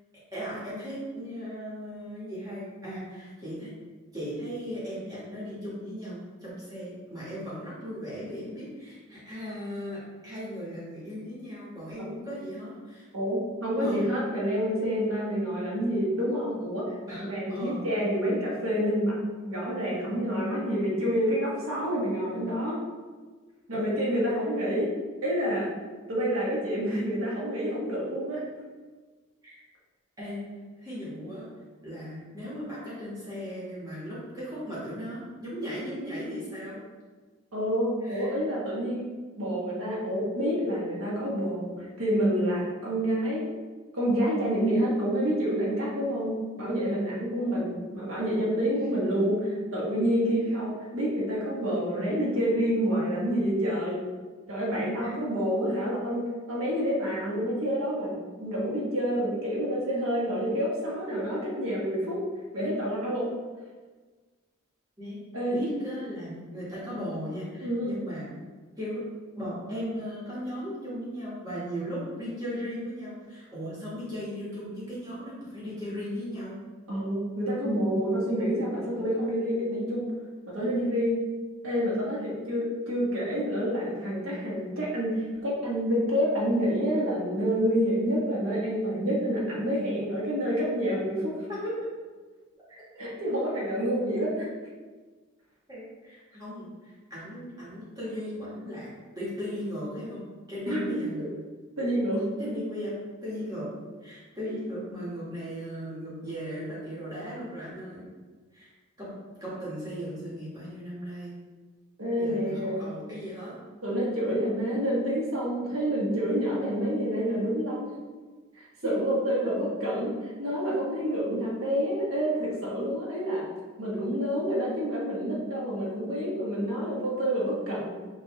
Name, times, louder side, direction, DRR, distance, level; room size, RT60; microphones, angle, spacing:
voice 1, 0.3-3.7 4.1-13.1 13.8-14.0 17.1-17.8 23.7-23.9 29.4-29.6 30.2-30.4 30.8-31.5 31.8-36.8 38.0-38.3 47.4-47.6 55.0-55.1 65.0-65.2 65.5-68.3 68.8-69.0 69.4-76.5 91.6-91.7 95.7-98.9 99.2-100.2 100.5-101.3 102.4-103.7 104.0-108.1 108.5-108.7 109.0-109.1 109.4-111.4 112.2-113.5 118.8-118.9, equal, 15° right, -9 dB, 1.3 m, -37 dB
voice 2, 13.1-19.2 19.4-22.8 23.7-24.9 25.2-25.7 26.1-28.4 37.5-39.1 39.4-43.5 43.9-54.0 54.5-62.2 62.5-63.3 65.3-65.6 67.6-68.0 76.9-80.1 80.5-81.2 81.6-91.4 92.7-94.5 100.6-101.1 101.8-102.3 104.4-104.5 112.0-112.9 113.8-117.9 118.5-123.5 123.8-127.9, equal, 90° right, -5 dB, 1.4 m, -28 dB
6.0 x 2.6 x 3.1 m, 1.4 s
head